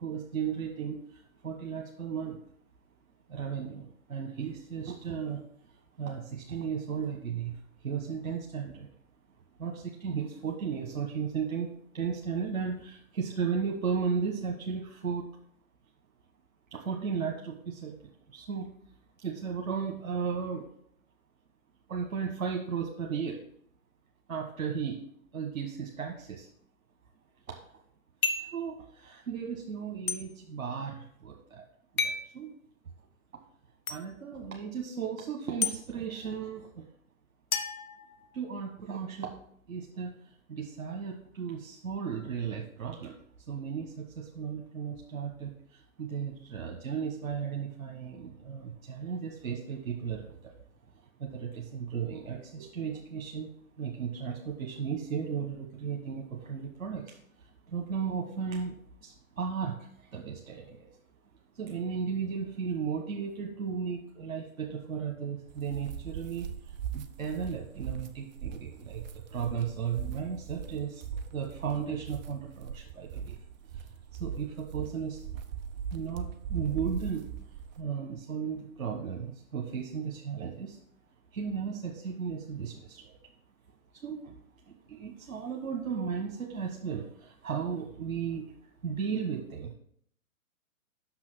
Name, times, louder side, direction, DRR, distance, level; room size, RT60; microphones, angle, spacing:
voice 1, 0.0-2.4 3.3-5.4 6.0-8.9 9.6-11.7 11.9-15.2 16.7-18.7 19.2-20.7 21.9-23.4 24.3-25.0 25.3-26.5 27.5-27.7 28.4-31.7 31.9-32.5 33.9-36.8 38.3-39.4 39.7-43.2 43.5-50.5 51.2-53.5 53.8-60.9 61.5-73.4 73.7-73.9 74.2-75.4 75.9-80.8 81.3-83.2 83.9-84.4 84.7-88.5 88.8-89.7, right 6 dB, 70° right, 1 dB, 1.4 m, -35 dB
sound 1, 28.2-28.6 30.1-30.2 32.0-32.3 33.9-34.0 35.6-35.8 37.5-38.6, left 5 dB, 80° left, 1.0 m, -31 dB
sound 2, 65.5-77.8, right 8 dB, 35° right, 0.6 m, -40 dB
6.3 x 6.1 x 6.0 m, 0.66 s
figure-of-eight pair, 125°, 42 cm